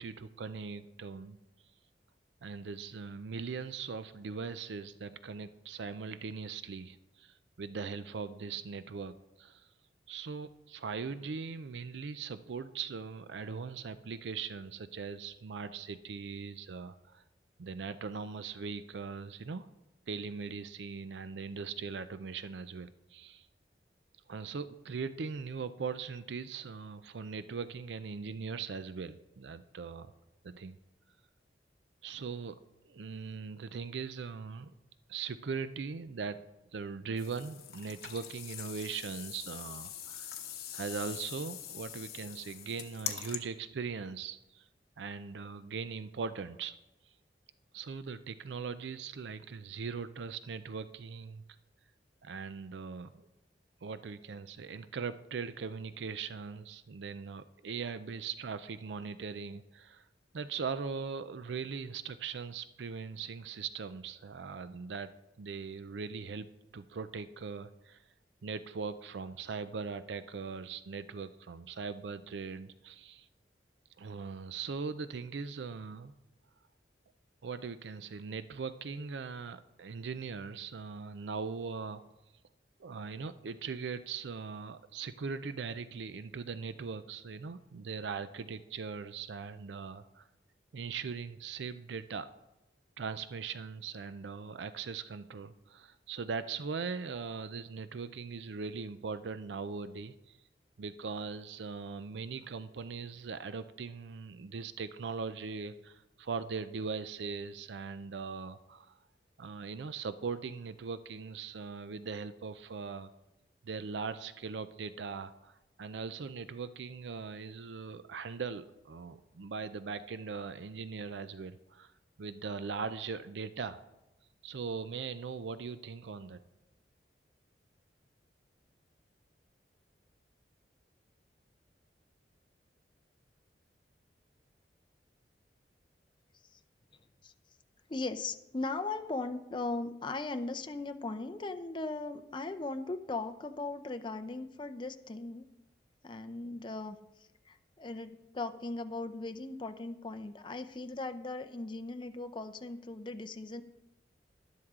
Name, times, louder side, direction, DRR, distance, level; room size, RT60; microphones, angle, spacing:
voice 1, 0.0-1.4 2.4-9.7 10.1-17.2 17.6-19.7 20.1-23.5 24.3-30.1 30.4-30.8 32.0-32.6 32.8-34.7 35.1-36.4 36.7-40.3 40.7-44.7 45.0-46.8 47.7-51.4 52.2-53.1 53.8-60.0 60.3-68.0 68.4-73.3 74.0-76.1 77.4-82.0 82.8-90.3 90.7-92.3 93.0-100.4 100.8-109.0 109.4-113.1 113.6-121.9 122.2-123.8 124.4-126.4, right 5 dB, 80° right, 13 dB, 0.5 m, -40 dB
sound 1, 37.2-43.4, left 10 dB, 55° left, 1.1 m, -43 dB
voice 2, 137.9-145.4 146.0-153.6, left 3 dB, 25° left, 7 dB, 0.6 m, -38 dB
12.5 x 11.5 x 3.7 m, 0.95 s
head